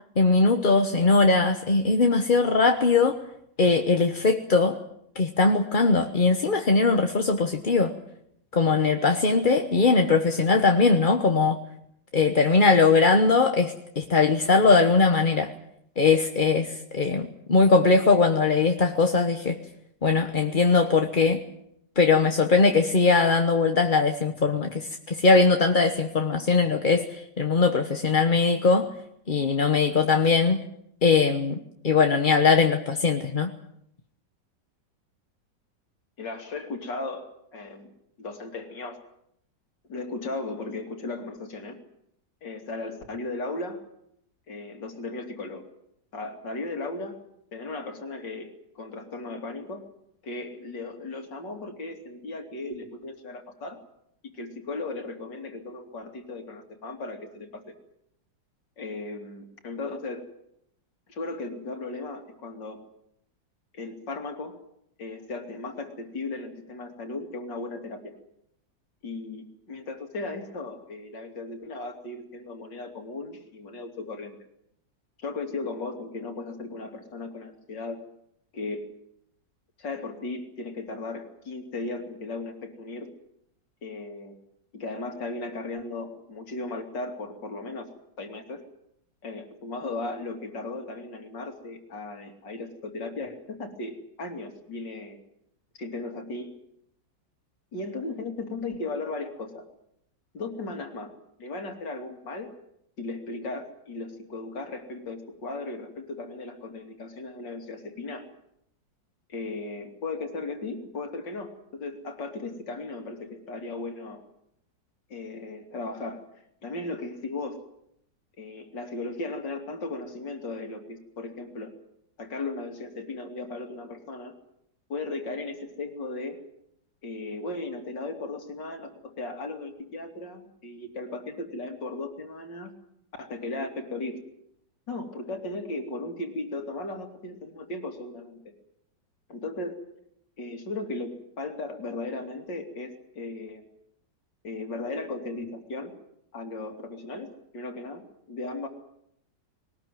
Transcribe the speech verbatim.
en minutos, en horas, es, es demasiado rápido eh, el efecto que están buscando y encima genera un refuerzo positivo, como en el paciente y en el profesional también, ¿no? Como eh, termina logrando est- estabilizarlo de alguna manera. Es, es eh, muy complejo. Cuando leí estas cosas dije, bueno, entiendo por qué, pero me sorprende que siga dando vueltas la desinformación, que, s- que siga habiendo tanta desinformación en lo que es el mundo profesional médico y no médico también, eh, y bueno, ni hablar en los pacientes, ¿no? Mira, yo he escuchado eh, docentes míos, lo he escuchado porque escuché la conversación, ¿eh? Eh, sal- al salir del aula, eh, docente mío psicólogo, a salir del aula, tener una persona que con trastorno de pánico que le- lo llamó porque sentía que le podía llegar a pasar y que el psicólogo le recomienda que tome un cuartito de clonazepam para que se le pase. Eh, entonces, yo creo que el peor problema es cuando el fármaco eh, se hace más accesible en el sistema de salud que una buena terapia. Y mientras suceda eso, eh, la benzodiazepina va a seguir siendo moneda común y moneda de uso corriente. Yo coincido con vos en que no puedes hacer que una persona con ansiedad que ya de por sí tiene que tardar quince días en que le haga un efecto unir, eh, y que además ya viene acarreando muchísimo malestar por por lo menos seis meses, eh, sumado a lo que tardó también en animarse a, a ir a psicoterapia, quizás hace años viene sintiéndose así. Y entonces en este punto hay que evaluar varias cosas. Dos semanas más, ¿le van a hacer algún mal si le explicas y lo psicoeducás respecto de su cuadro y respecto también de las contraindicaciones de una benzodiazepina? Eh, puede que ser que sí, puede ser que no. Entonces, a partir de ese camino me parece que estaría bueno eh, trabajar. También es lo que decís vos, eh, la psicología no tener tanto conocimiento de lo que es, por ejemplo, sacarle una benzodiazepina de un día para el otro a una persona, puede recaer en ese sesgo de, eh, bueno, te la doy por dos semanas, o sea, algo del psiquiatra y que al paciente se la den por dos semanas hasta que le haga efecto ir. No, porque va a tener que por un tiempito tomar las dos pastillas al mismo tiempo seguramente. Entonces, eh, yo creo que lo que falta verdaderamente es eh, eh, verdadera concientización a los profesionales, primero que nada, de ambas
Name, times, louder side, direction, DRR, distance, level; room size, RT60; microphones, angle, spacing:
voice 1, 0.2-3.2 3.6-4.8 5.1-7.9 8.5-11.6 12.1-15.5 16.0-19.6 20.0-21.4 22.0-28.9 29.3-30.6 31.0-33.5, left 4 dB, 30° left, 5 dB, 1.1 m, -21 dB
voice 2, 36.2-37.9 38.2-39.0 39.9-41.8 42.4-43.8 44.5-45.7 46.1-47.2 47.5-49.9 50.2-53.8 54.2-57.7 58.8-60.3 61.1-62.9 63.7-64.6 65.0-68.2 69.0-74.4 75.2-78.0 78.5-78.9 79.8-83.1 83.8-84.4 84.7-87.9 88.2-88.7 89.2-95.2 95.7-96.5 97.7-99.6 100.3-101.1 101.4-102.5 103.0-108.3 109.3-114.2 115.1-116.2 116.6-117.6 118.4-121.7 122.2-124.3 124.9-126.4 127.0-132.7 133.2-134.2 134.9-138.4 139.3-139.8 140.4-143.6 144.4-145.9 146.3-148.7, left 3 dB, 70° left, 5 dB, 3.4 m, -36 dB
21.5 x 19.5 x 9.2 m, 0.75 s
omnidirectional pair, 2.0 m